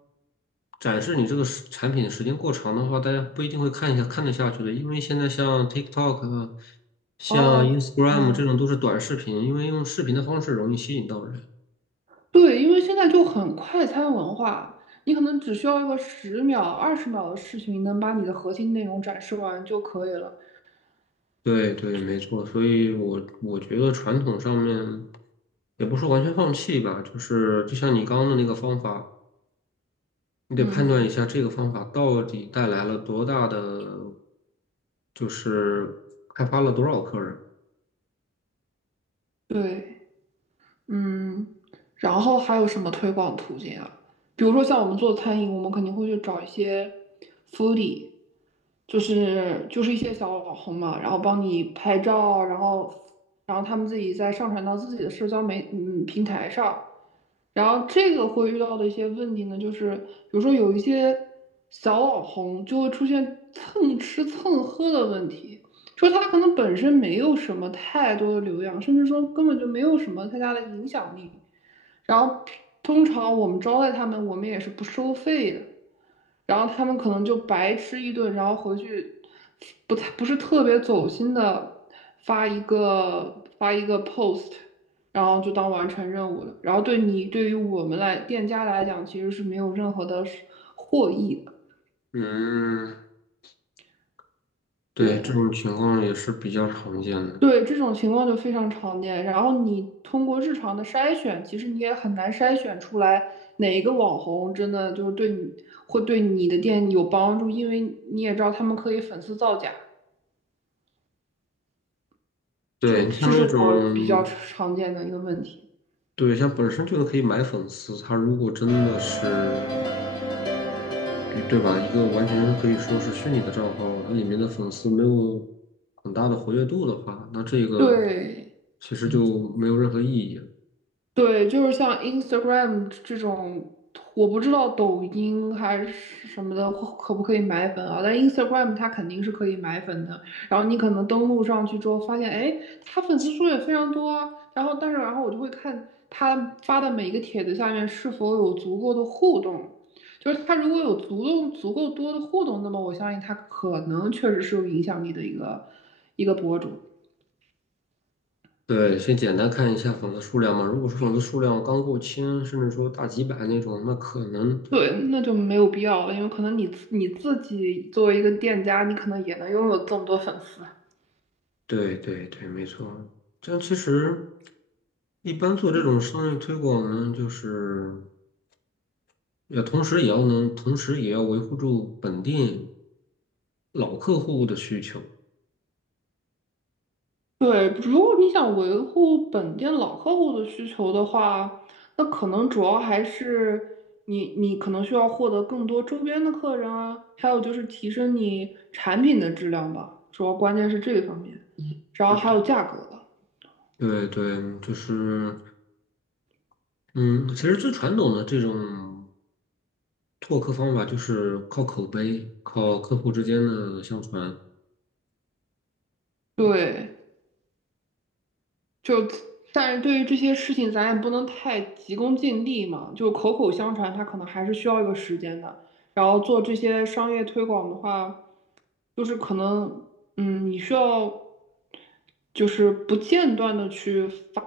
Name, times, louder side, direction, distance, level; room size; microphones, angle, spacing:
voice 1, 0.8-6.5 7.2-11.4 21.5-25.1 25.8-29.0 30.5-34.1 35.2-36.0 36.4-37.4 92.1-93.0 95.0-97.4 112.8-114.2 116.2-119.9 121.3-125.5 126.0-128.0 128.8-130.5 158.7-164.6 171.7-173.1 173.4-174.2 175.2-178.0 179.5-182.7 183.7-185.1 203.8-205.4 206.9-209.1 210.3-214.4, left 4 dB, 45° left, 0.4 m, -24 dB
voice 2, 7.3-7.7 8.1-8.4 12.3-14.7 15.1-20.3 30.6-31.0 39.5-39.8 40.9-41.5 42.0-43.9 44.4-46.9 47.5-48.0 48.9-52.9 53.5-56.8 57.6-60.0 60.3-61.2 61.8-63.3 63.6-65.6 66.0-71.3 72.1-72.6 72.8-75.6 76.5-79.0 79.6-81.6 81.9-83.3 83.6-84.6 85.1-90.4 90.9-91.4 95.0-95.4 97.4-103.2 103.6-109.8 112.9-115.5 127.8-128.4 129.0-129.2 131.2-133.6 133.9-144.3 144.6-145.8 146.1-149.7 150.0-155.6 156.2-156.8 164.7-170.7 175.8-175.9 187.4-191.5 191.8-193.6 194.1-198.5 198.7-203.0 216.4-216.9 218.8-219.2 219.5-225.5 226.0-228.1 229.0-229.8 230.2-231.1 232.3-234.4, right 3 dB, 30° right, 0.4 m, -23 dB
sound 1, 118.7-124.9, right 1 dB, 20° left, 0.9 m, -31 dB
10.5 x 3.8 x 2.6 m
head